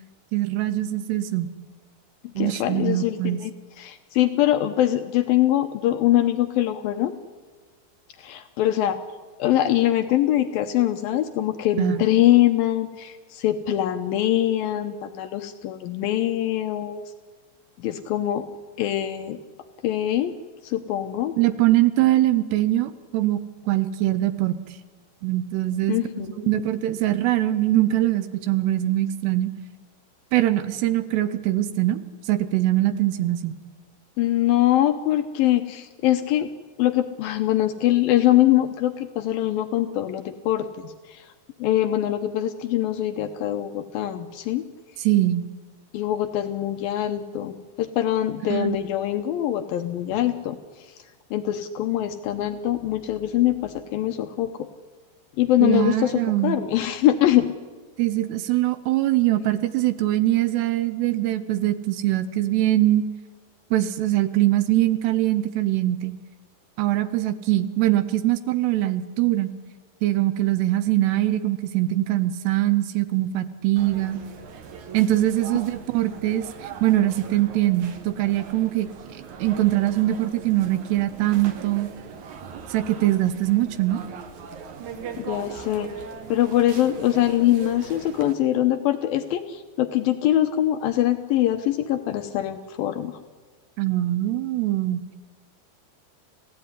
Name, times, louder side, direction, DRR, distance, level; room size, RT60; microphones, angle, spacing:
voice 1, 0.3-1.5 2.4-3.4 11.8-12.0 21.4-23.4 23.7-24.6 25.2-29.5 30.3-32.0 32.3-33.6 45.0-45.5 48.5-48.8 55.6-56.6 58.0-63.1 63.7-66.1 66.8-69.5 70.0-74.2 74.9-78.9 79.4-81.9 82.7-84.0 93.8-95.0, right 14 dB, 75° right, 13 dB, 2.7 m, -22 dB
voice 2, 2.2-7.1 8.2-9.0 9.4-17.0 17.8-18.5 18.8-19.4 19.8-20.4 20.6-21.3 25.9-26.5 34.2-36.5 36.8-41.3 41.6-44.6 45.9-50.9 51.3-54.5 55.4-57.5 85.2-85.9 86.3-93.1, left 13 dB, 90° left, 7 dB, 2.1 m, -23 dB
sound 1, 73.8-88.3, right 6 dB, 55° right, 2.2 m, -40 dB
29.5 x 16.0 x 9.8 m, 1.4 s
omnidirectional pair, 5.5 m